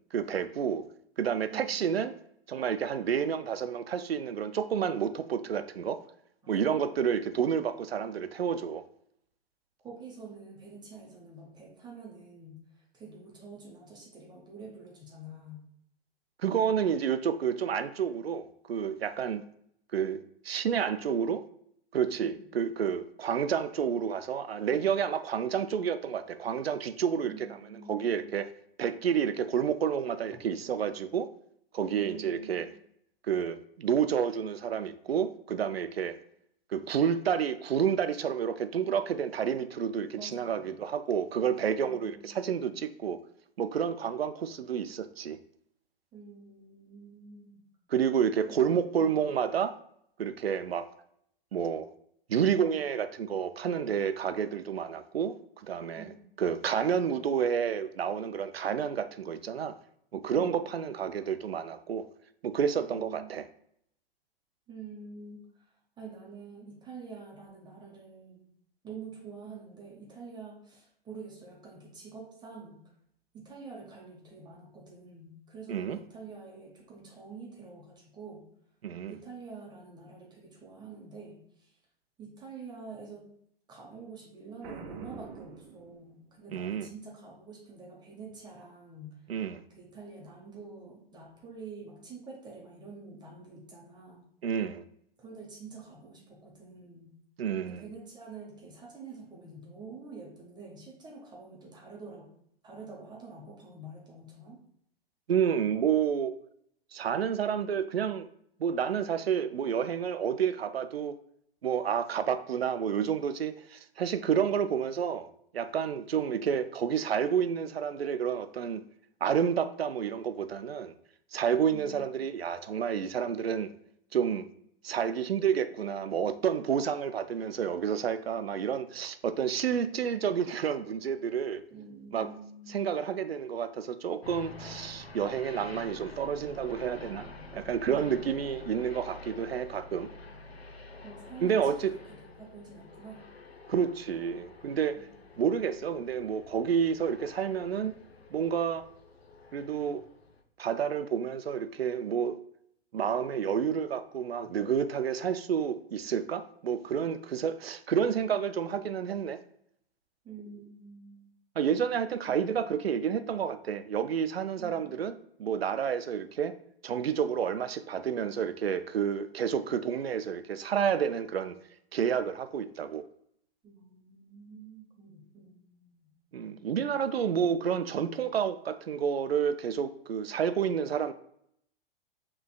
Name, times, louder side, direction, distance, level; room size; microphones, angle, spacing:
voice 1, 0.1-0.8 1.2-2.1 2.5-6.0 6.5-8.8 16.4-19.4 19.9-21.4 21.9-28.5 28.8-31.3 31.7-32.7 33.3-36.2 36.7-43.2 43.6-45.4 47.9-49.7 50.2-50.9 51.5-51.9 52.3-56.1 56.4-59.7 60.1-62.1 62.4-63.4 75.7-76.0 78.8-79.1 86.5-86.9 89.3-89.6 94.4-94.8 97.4-97.8 105.3-106.3 106.9-108.3 108.6-111.2 111.6-115.3 115.5-118.8 119.2-120.9 121.3-123.7 124.1-124.5 124.8-131.6 132.1-132.3 132.7-140.1 141.4-141.9 143.7-145.0 145.4-147.9 148.3-148.8 149.5-150.0 150.6-152.4 152.9-159.4 161.6-165.1 165.4-166.6 166.8-171.6 171.9-173.0 176.3-181.1, right 8 dB, 75° right, 0.5 m, -30 dB
voice 2, 1.5-1.8 6.4-7.0 9.8-15.7 22.2-22.5 27.2-28.4 31.9-32.7 40.1-40.8 41.7-42.4 46.1-47.6 48.5-48.7 55.9-56.3 62.8-63.3 64.7-65.7 66.0-68.4 68.8-72.8 73.3-78.5 79.1-81.8 82.2-83.3 83.7-89.2 89.7-94.3 95.2-97.1 97.6-102.3 102.6-104.6 121.7-122.1 131.7-132.8 141.0-143.2 144.9-145.3 160.2-161.3 162.3-162.4 164.6-165.0 173.6-176.1, right 4 dB, 15° right, 1.0 m, -47 dB
Boom, 84.6-86.5, right 6 dB, 35° right, 0.7 m, -45 dB
sound 1, 134.2-150.4, left 2 dB, 90° left, 0.6 m, -48 dB
6.8 x 3.2 x 2.3 m
figure-of-eight pair, 105°, 30 cm